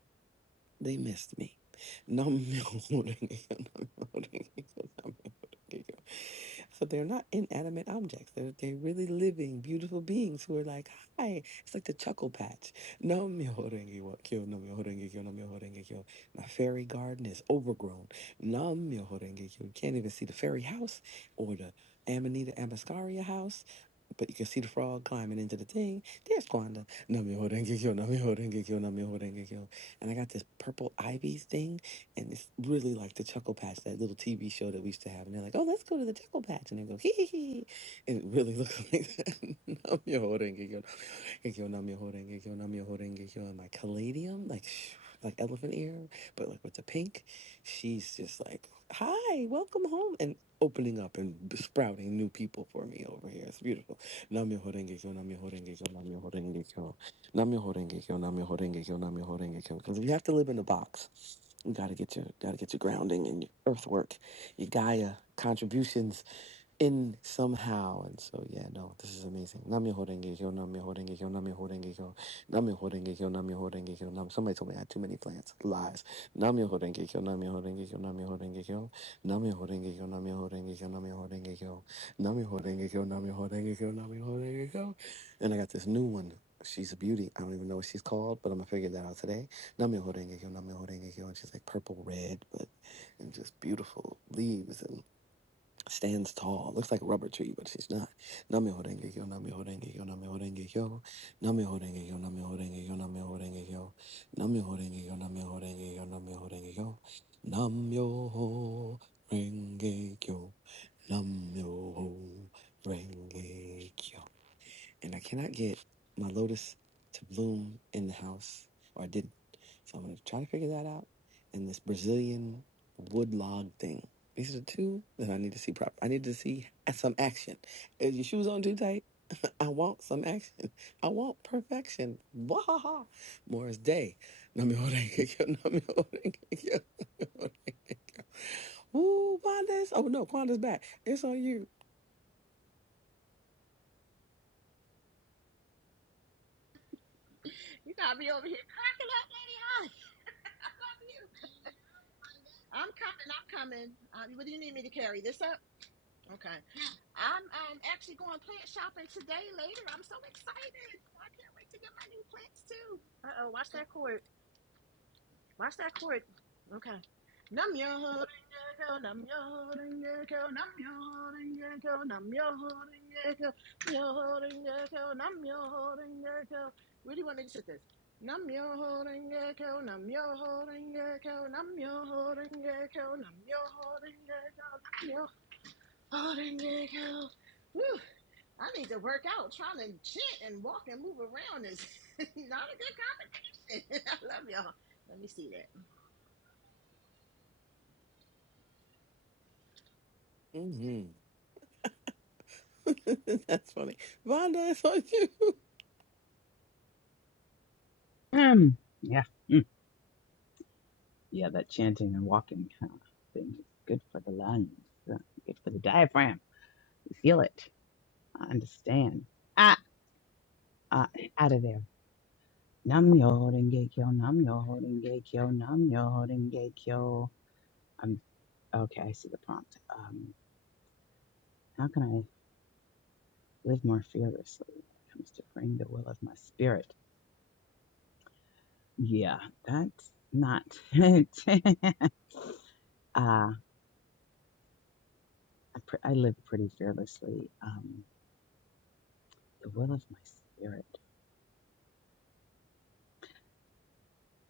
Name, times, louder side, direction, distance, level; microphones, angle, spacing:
voice 1, 0.8-5.2 5.7-23.9 24.2-61.4 61.6-95.0 95.9-109.0 109.3-115.8 116.2-116.7 117.3-118.6 119.0-119.3 119.6-121.0 121.5-122.6 123.0-124.1 124.4-129.0 129.3-136.8 137.2-137.5 137.9-141.7 200.5-201.1 201.8-201.9 202.5-205.6, right 2 dB, 35° right, 1.3 m, -36 dB
voice 2, 147.4-151.7 152.2-155.6 156.3-164.2 165.6-166.2 166.7-167.0 167.5-176.7 177.0-177.8 178.2-185.3 185.6-185.7 186.1-187.3 187.7-188.1 188.6-194.7 195.1-195.8, right 4 dB, 85° right, 1.3 m, -39 dB
voice 3, 208.3-208.8 209.0-209.6 211.3-212.9 213.3-214.7 215.1-215.2 215.7-216.4 217.2-217.7 218.4-219.2 219.6-219.8 220.9-221.8 222.8-227.3 228.0-228.2 228.7-229.1 229.5-229.6 229.9-230.3 231.8-232.2 233.6-234.4 235.2-235.3 235.6-236.8 239.0-239.9 240.3-242.6 243.1-243.6 245.9-248.0 249.7-250.0 250.6-250.8, left 6 dB, 85° left, 0.4 m, -28 dB
head